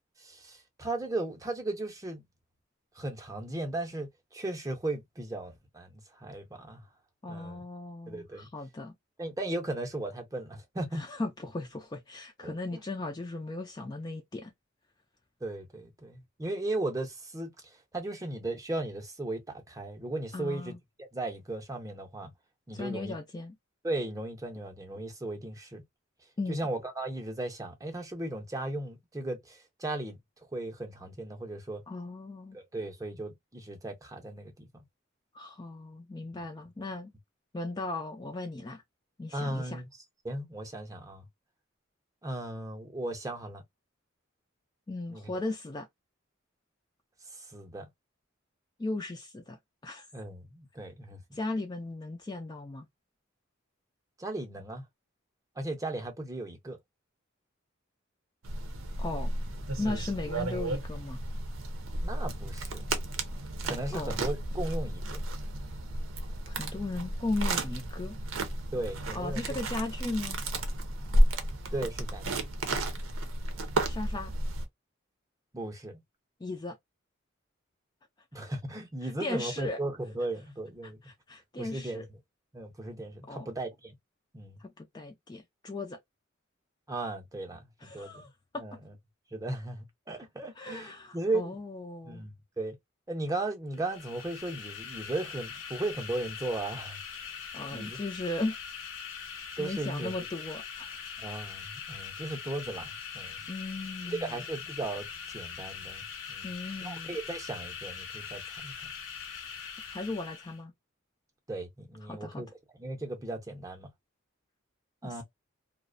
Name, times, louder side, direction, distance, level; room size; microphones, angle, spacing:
voice 1, 0.2-2.2 2.9-6.8 7.3-7.6 8.1-8.5 9.2-11.0 12.4-12.8 15.4-19.4 19.7-22.3 22.7-23.2 23.8-25.8 26.5-31.8 32.5-34.8 36.3-36.5 39.3-39.9 40.2-41.2 42.2-43.6 45.1-45.3 47.2-47.9 50.1-51.4 54.2-54.8 55.6-56.8 59.8-60.0 62.0-62.9 63.6-65.2 68.7-69.4 71.7-72.4 75.5-76.0 78.3-81.0 81.6-82.0 82.5-83.9 84.3-84.6 86.9-88.2 88.6-88.9 89.3-91.6 92.0-92.8 93.1-97.0 97.7-98.0 99.6-100.1 101.2-103.4 104.1-105.1 105.3-106.5 106.8-108.9 111.5-112.5 112.7-113.9 115.0-115.2, right 2 dB, 15° right, 0.6 m, -36 dB
voice 2, 7.2-8.9 10.9-14.5 20.3-20.8 22.7-23.5 26.4-26.7 31.9-32.6 35.3-37.1 37.5-38.8 39.2-39.8 44.9-45.9 48.8-50.1 51.3-52.9 59.0-59.3 59.8-61.2 63.9-64.2 66.5-68.2 69.1-70.4 73.8-74.3 76.4-76.8 79.0-79.8 81.0-82.1 83.3-83.5 84.6-86.0 87.8-88.3 88.5-88.8 90.6-92.2 97.5-98.6 99.6-101.0 103.5-104.3 106.4-107.2 109.9-110.7 112.0-112.4 115.0-115.2, left 2 dB, 20° left, 0.3 m, -37 dB
sound 1, 58.4-74.7, right 1 dB, 90° right, 0.6 m, -32 dB
sound 2, 93.7-110.6, left 7 dB, 65° left, 0.6 m, -42 dB
2.4 x 2.0 x 2.4 m
head